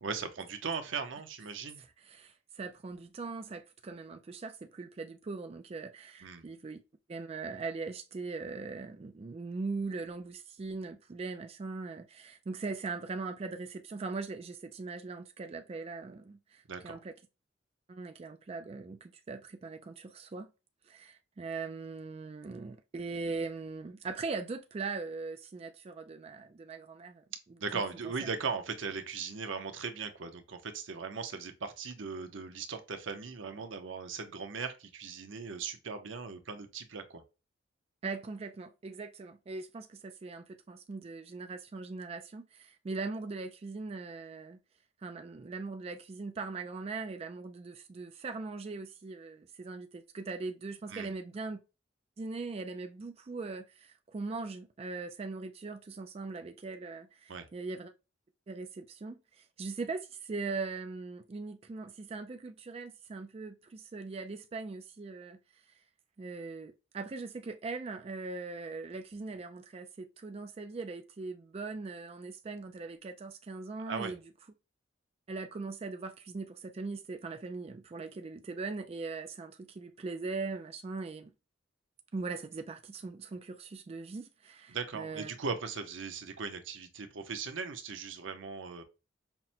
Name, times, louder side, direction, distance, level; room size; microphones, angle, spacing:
voice 1, 0.0-1.8 6.2-6.4 16.7-17.0 27.6-37.2 50.9-51.1 57.3-57.5 73.8-74.1 84.7-88.8, right 5 dB, 80° right, 0.7 m, -38 dB
voice 2, 1.8-6.8 7.1-17.1 17.9-20.5 20.8-27.2 27.5-27.8 38.0-44.6 45.0-51.6 52.2-57.9 58.5-65.8 66.2-74.2 75.3-81.3 82.1-85.3, right 3 dB, 30° right, 0.3 m, -40 dB
5.7 x 2.1 x 2.7 m
head